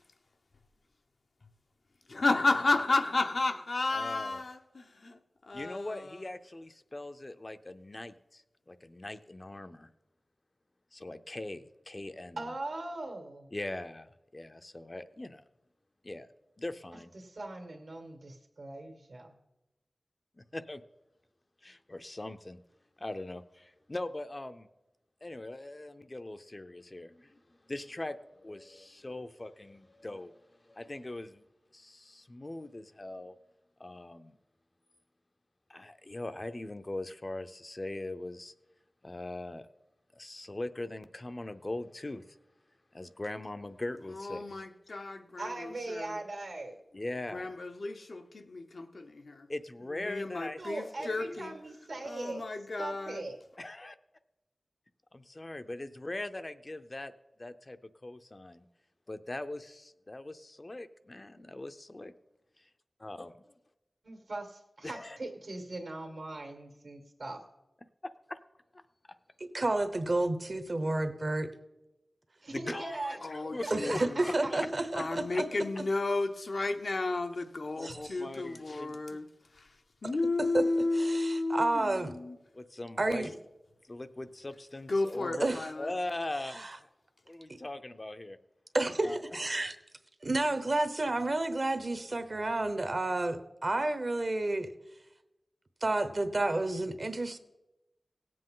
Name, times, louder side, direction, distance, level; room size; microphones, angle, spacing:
voice 1, 2.1-6.3 44.1-46.2 47.3-49.5 49.8-51.5 52.0-53.3 73.2-74.2 74.9-79.2 80.0-82.4 84.9-85.9, left 2 dB, 75° left, 0.7 m, -33 dB
voice 2, 3.9-4.4 5.5-9.9 10.9-12.5 13.5-15.4 16.0-16.3 16.6-17.1 20.4-20.8 21.6-22.6 23.0-24.7 25.2-31.4 31.7-33.4 33.8-34.3 35.7-38.5 39.0-39.7 40.1-42.2 42.9-44.7 46.9-47.5 49.5-50.6 51.0-51.3 53.6-54.0 55.1-57.1 57.4-58.6 59.1-62.1 63.0-63.4 64.8-65.2 68.0-68.4 68.7-68.8 72.5-74.7 75.0-75.1 77.8-78.4 78.8-78.9 82.5-83.3 83.9-85.5 85.8-86.7 87.3-88.4 89.0-89.7, left 2 dB, 40° left, 0.5 m, -41 dB
voice 3, 12.4-13.5 17.1-19.3 45.4-46.8 50.6-52.5 52.8-53.4 64.0-67.4 72.4-73.2 73.6-74.5, right 2 dB, 80° right, 1.8 m, -40 dB
voice 4, 69.5-71.5 73.7-75.2 80.5-80.6 81.0-82.1 83.0-83.3 85.4-85.6 86.6-86.7 88.7-89.7 90.2-94.7 95.8-97.4, right 2 dB, 50° right, 0.9 m, -30 dB
17.0 x 7.7 x 3.8 m
wide cardioid pair, 50°, 0 cm